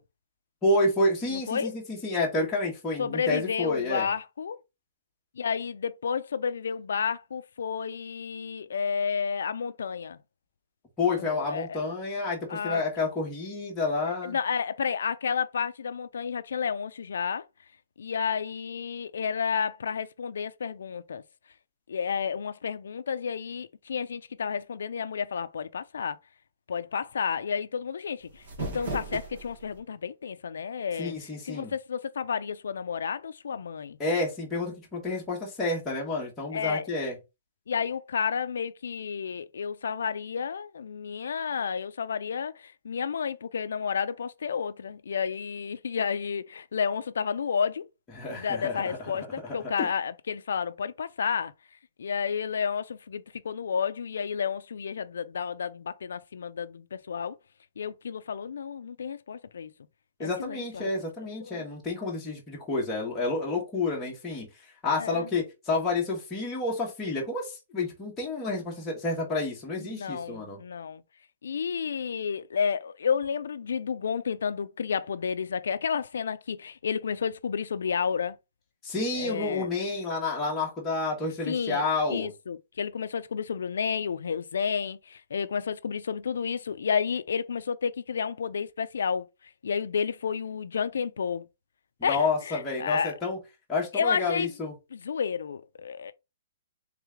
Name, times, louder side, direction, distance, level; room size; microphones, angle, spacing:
voice 1, 0.6-4.1 11.0-14.4 31.0-31.7 34.0-37.2 48.2-49.0 49.4-49.9 60.2-64.5 64.8-70.6 78.8-82.3 92.0-93.4 93.7-94.7, left 2 dB, 10° left, 1.1 m, -29 dB
voice 2, 1.3-1.7 3.0-4.6 5.4-10.2 11.2-11.8 12.5-12.8 14.0-17.5 18.0-21.2 21.9-26.2 26.7-31.1 31.4-34.0 36.5-36.8 37.7-47.9 48.3-51.5 52.0-57.4 57.8-59.7 60.2-60.9 61.4-61.6 65.0-65.3 69.8-71.0 71.4-78.4 79.1-79.7 81.5-81.8 82.1-89.3 89.6-91.5 92.0-93.1 93.9-94.5 94.9-96.1, left 6 dB, 90° left, 0.4 m, -31 dB
sound 1, 28.2-29.8, right 2 dB, 55° right, 1.4 m, -36 dB
3.3 x 3.2 x 3.5 m
hypercardioid pair, 175°, 0 cm